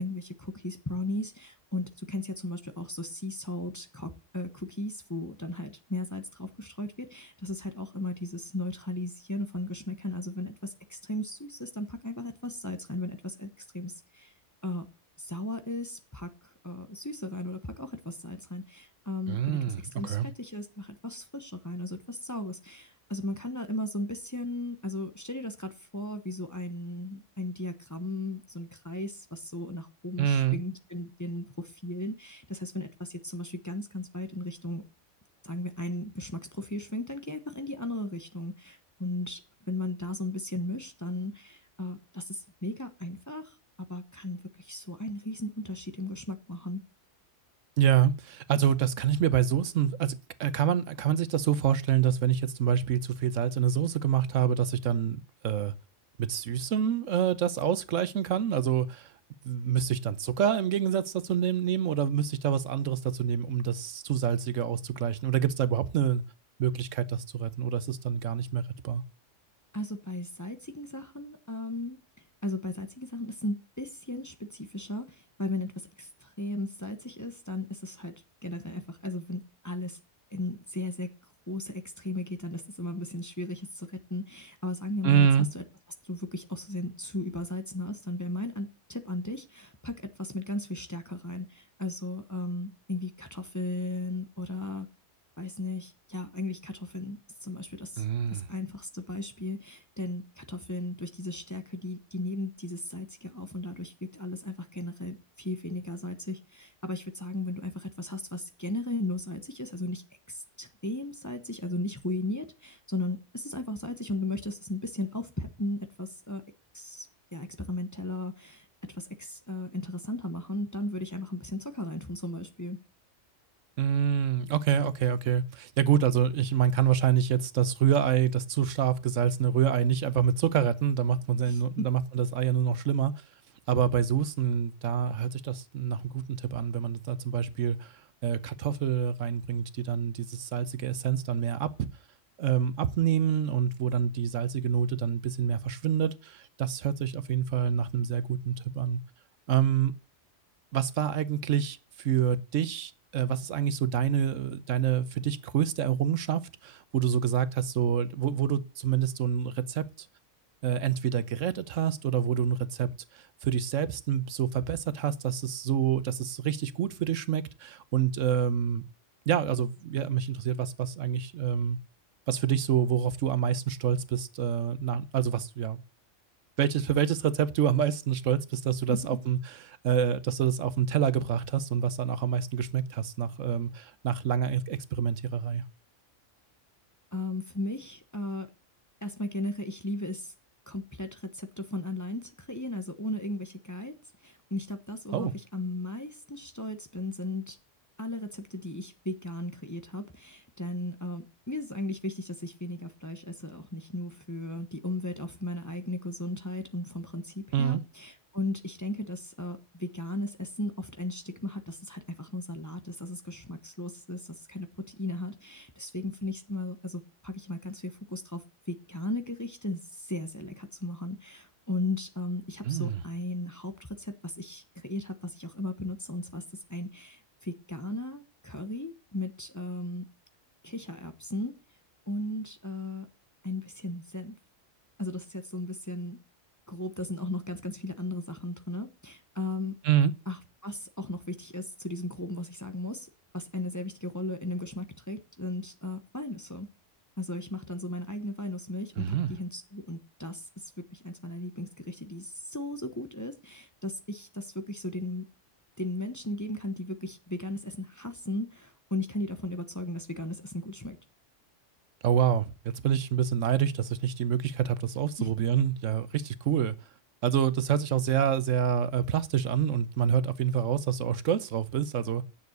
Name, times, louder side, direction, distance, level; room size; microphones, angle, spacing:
voice 1, 0.0-14.3 14.6-14.8 15.2-16.3 16.6-19.6 20.0-34.8 35.4-39.4 39.7-43.5 43.9-46.8 69.7-72.0 72.4-75.7 76.0-78.1 78.4-80.0 80.3-81.1 81.5-85.3 85.5-85.6 86.0-94.9 95.4-98.0 98.3-116.4 116.7-122.8 131.4-131.9 178.9-179.2 187.1-188.5 189.0-190.3 190.7-193.9 194.2-197.6 198.0-218.4 218.7-226.4 226.7-230.0 230.6-231.5 232.1-233.1 233.4-234.3 235.0-236.2 236.7-239.8 240.3-240.4 240.6-246.7 247.2-255.2 255.8-261.0 265.2-265.4, left 1 dB, 15° left, 1.0 m, -36 dB
voice 2, 19.3-20.3 30.2-30.6 47.8-55.7 56.2-59.1 59.4-66.2 66.6-69.0 85.0-85.5 98.0-98.5 123.8-133.2 133.7-141.9 142.4-149.0 149.5-149.9 150.7-160.1 160.6-168.8 169.3-171.8 172.3-175.8 176.6-179.4 179.6-185.6 195.1-195.3 207.5-207.8 222.7-223.0 239.8-240.1 249.0-249.3 262.0-266.7 267.2-272.2, right 9 dB, 90° right, 1.2 m, -27 dB
9.4 x 7.1 x 8.0 m
omnidirectional pair, 1.3 m